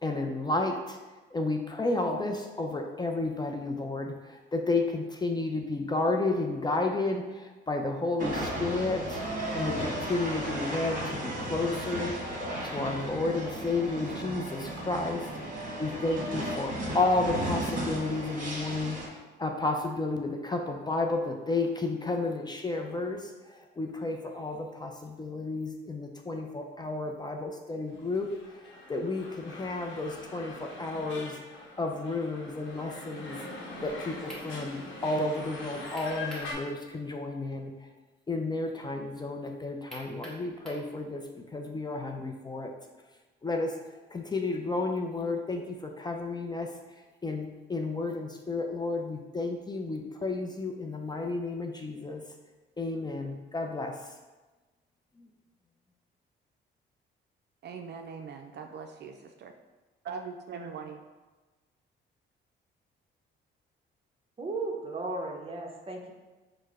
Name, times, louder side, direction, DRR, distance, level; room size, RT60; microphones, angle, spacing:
voice 1, 0.0-1.0 1.3-9.2 9.5-15.3 15.8-19.0 19.4-28.3 28.9-31.4 31.8-37.7 38.3-42.7 43.4-43.8 44.1-46.7 47.2-52.2 52.8-53.9 55.2-55.3, left 2 dB, 20° left, 3 dB, 0.5 m, -32 dB
sound 1, 8.2-19.1, right 1 dB, 45° right, 1.4 m, -35 dB
sound 2, 28.1-36.5, left 2 dB, 85° left, 1.0 m, -43 dB
sound 3, 34.3-34.5 36.0-36.5 36.9-37.0 39.9-40.9, equal, 5° left, 1.5 m, -45 dB
voice 2, 57.6-59.5 60.1-61.0, right 5 dB, 60° right, 5 dB, 0.4 m, -41 dB
voice 3, 64.4-66.1, right 3 dB, 30° right, 1 dB, 0.8 m, -35 dB
4.5 x 2.1 x 4.7 m, 1.2 s
cardioid pair, 90°, 20 cm